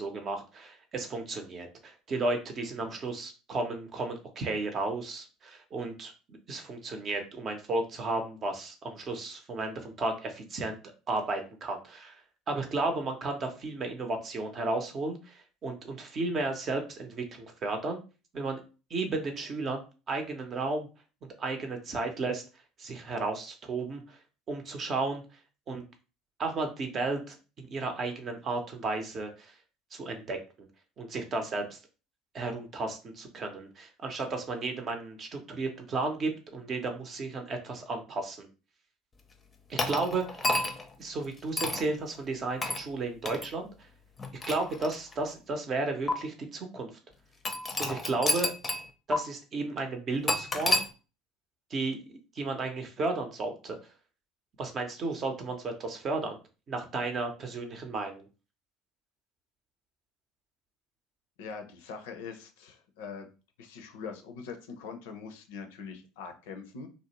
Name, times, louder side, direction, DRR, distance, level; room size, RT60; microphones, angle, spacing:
voice 1, 0.0-6.1 6.5-10.8 11.1-12.2 12.5-18.0 18.3-18.6 18.9-20.9 21.4-22.4 22.8-24.2 24.5-25.2 25.7-25.8 26.4-29.5 29.9-30.7 31.0-31.8 32.3-38.5 39.7-40.2 41.0-43.9 44.5-46.9 47.8-48.5 49.1-50.8 51.7-52.0 52.3-53.8 54.6-56.4 56.7-58.3, right 3 dB, 40° right, 5 dB, 0.7 m, -33 dB
sound 1, 39.8-40.9 41.6-41.9 42.6-42.8 43.3-43.5 44.2-45.3 46.1-46.2 47.5-48.9 49.1-49.2 50.3-50.9, left 2 dB, 25° left, 0.5 m, -30 dB
voice 2, 61.4-63.3 63.6-66.9, left 5 dB, 75° left, 5 dB, 0.5 m, -43 dB
2.5 x 2.0 x 2.9 m, 0.33 s
hypercardioid pair, 65°, 0 cm